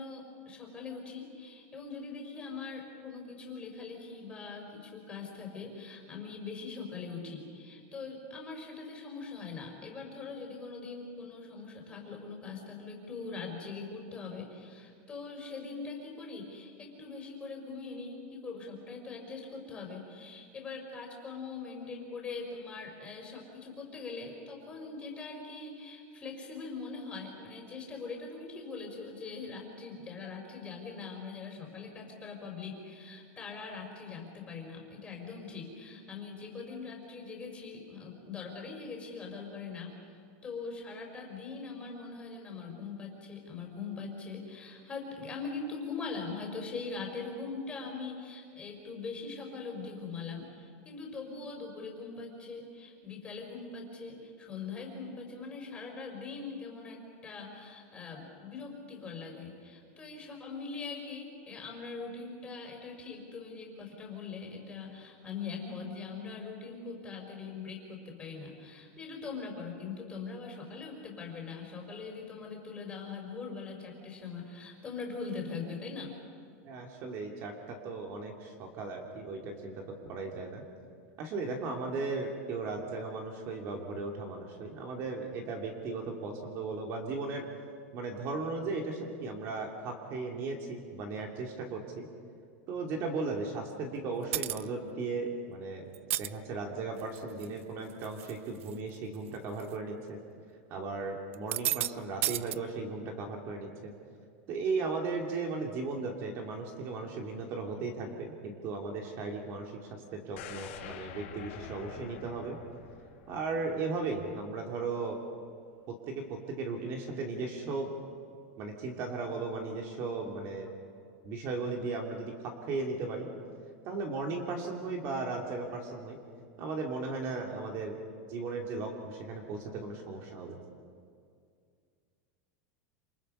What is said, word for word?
সকালে উঠি এবং যদি দেখি আমার কোনো কিছু লেখালেখি বা কিছু কাজ থাকে, আমি বেশি সকালে উঠি, তো আমার সেটাতে সমস্যা হয় না। এবার ধরো যদি কোনো দিন কোনো সমস্যা থাকলো, কোনো কাজ থাকলো, একটু রাত জেগে করতে হবে, তো সেদিনটা কী করি, একটু বেশি করে ঘুমিয়ে নিই। কী করবো, সবটাই তো অ্যাডজাস্ট করতে হবে। এবার কাজকর্ম মেনটেন করে তোমার সব কিছু করতে গেলে তখন যেটা আর কি ফ্লেক্সিবল মনে হয়, মানে চেষ্টা করি। এটা তুমি ঠিক বলেছো যে রাত্রি যারা রাত্রি জাগে না, আমরা যারা সকালে কাজ করা পাবলিক, তারা রাত্রি জাগতে পারি না, এটা একদম ঠিক। আমি যে কদিন রাত্রি জেগেছি, দরকারেই জেগেছি, অদরকারে না। তো সারাটা দিন আমার মনে হয় যেন আমার ঘুম পাচ্ছে, আমার ঘুম পাচ্ছে। হয়তো আমি কিন্তু ঘুমালাম, হয়তো সেই রাতের ঘুমটা আমি একটু বেশি সকাল অবধি ঘুমালাম, কিন্তু তবুও দুপুরে ঘুম পাচ্ছে, বিকালে ঘুম পাচ্ছে, সন্ধ্যায় ঘুম পাচ্ছে, মানে সারাটা দিন কেমন একটা বিরক্তিকর লাগে। তো এই সব মিলিয়ে আর কি আমরা রুটিনটা, এটা ঠিক তুমি যে কথাটা বললে, এটা আমি একমত যে আমরা রুটিন খুব তাড়াতাড়ি ব্রেক করতে পারি না। যেটা তোমরা পারো, কিন্তু তোমরা আবার সকালে উঠতে পারবে না। সকালে যদি তোমাদের তুলে দেওয়া হয় ভোরবেলা চারটের সময়, তোমরা ঢুলতে থাকবে, তাই না? হ্যাঁ, আসলে এই চারটা তো অনেক সকাল আর কি, ওইটার চিন্তা তো করাই যায় না। আসলে দেখো, আমাদের কেউ রাত জাগা মানুষ হই বা ভোরে ওঠা মানুষ হই, আমাদের এটা ব্যক্তিগত পছন্দ বলো বা জীবনের মানে ধরন অনুযায়ী এটার সাথে কি আমরা খাপ খাইয়ে নিয়েছি বা নেয়ার চেষ্টা করছি। তো যেটা বললা যে স্বাস্থ্যের দিকে অবশ্যই নজর দিয়ে, মানে দেখা যাচ্ছে রাত জাগা পার্সন দিনের কোনো একটা অংশে একটু ঘুমিয়ে সেই ঘুমটা কাভার করে নিচ্ছে, আবার মর্নিং পার্সন রাতেই হয়তো বা সেই ঘুমটা কাভার করে নিচ্ছে। তো এই আমাদের যে মানে জীবনযাত্রা, এটা মানুষ থেকে মানুষের ভিন্নতর হতেই থাকবে, কিন্তু আমাদের শারীরিক মানসিক স্বাস্থ্যের যত্ন মানে ব্যক্তি বিশেষে অবশ্যই নিতে হবে। আর এভাবেই আমরা ধরো প্রত্যেকে প্রত্যেকের রুটিনের সাথে নিজস্ব মানে চিন্তাধারা বলো বা নিজস্ব মানে বিষয়বলি দিয়ে আমরা যদি খাপ খাইয়ে নিতে পারি, তাহলে মর্নিং পার্সন হই বা রাত জাগা পার্সন হই, আমাদের মনে হয় না আমাদের জীবনের যে লক্ষ্য সেখানে পৌঁছাতে কোনো সমস্যা হবে।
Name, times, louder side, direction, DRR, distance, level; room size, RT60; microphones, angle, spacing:
voice 1, 0.0-39.9 40.4-76.2, left 4 dB, 15° left, 0 dB, 4.7 m, -42 dB
voice 2, 76.6-80.6 81.2-87.5 87.9-92.1 92.7-95.9 96.2-100.2 100.7-103.9 104.5-109.7 110.1-112.6 113.3-115.2 115.9-116.2 116.6-117.9 118.6-120.7 121.2-123.3 123.8-126.2 126.6-128.0 128.3-130.6, right 3 dB, 35° right, 1 dB, 2.7 m, -36 dB
sound 1, 94.3-94.7 95.9-96.3 97.0-97.5 97.9-98.3 98.6-98.7 99.6-99.7 101.3-101.9 102.2-102.5, right 15 dB, 75° right, 0.6 m, -32 dB
sound 2, 110.4-114.3 114.7-114.8, left 8 dB, 70° left, 3.1 m, -47 dB
28.0 x 28.0 x 5.5 m, 2.2 s
supercardioid pair, 165°, 7 cm